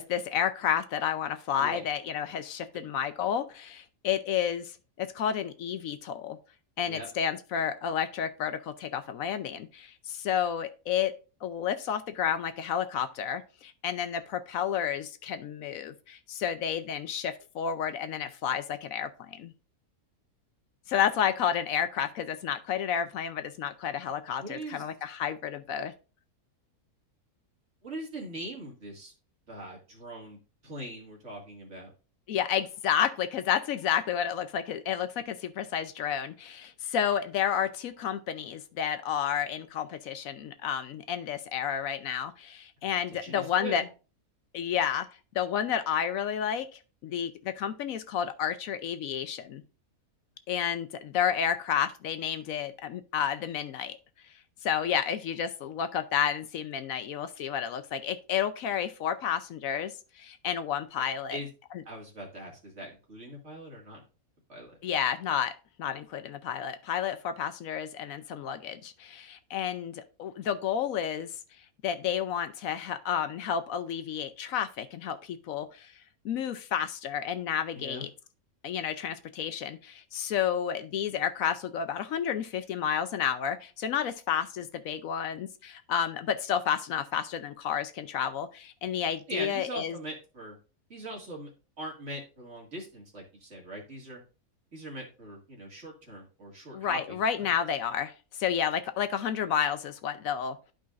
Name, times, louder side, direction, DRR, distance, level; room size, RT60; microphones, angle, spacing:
voice 1, 0.0-4.7 5.0-6.4 6.8-11.1 11.4-19.5 20.9-25.9 32.3-43.8 44.5-45.1 45.3-49.6 50.5-54.0 54.6-61.4 64.8-65.5 65.8-71.3 71.8-75.9 76.2-78.1 78.6-90.0 96.7-98.1 98.4-100.6, left 8 dB, 75° left, 10 dB, 1.0 m, -31 dB
voice 2, 24.4-24.8 27.8-29.1 29.5-31.9 42.8-43.9 61.3-61.5 61.9-64.0 64.5-64.7 77.7-78.0 89.3-90.6 90.9-91.5 91.8-94.2 94.7-97.5, right 1 dB, 55° right, -1 dB, 2.4 m, -41 dB
12.0 x 5.1 x 2.5 m, 0.33 s
omnidirectional pair, 1.5 m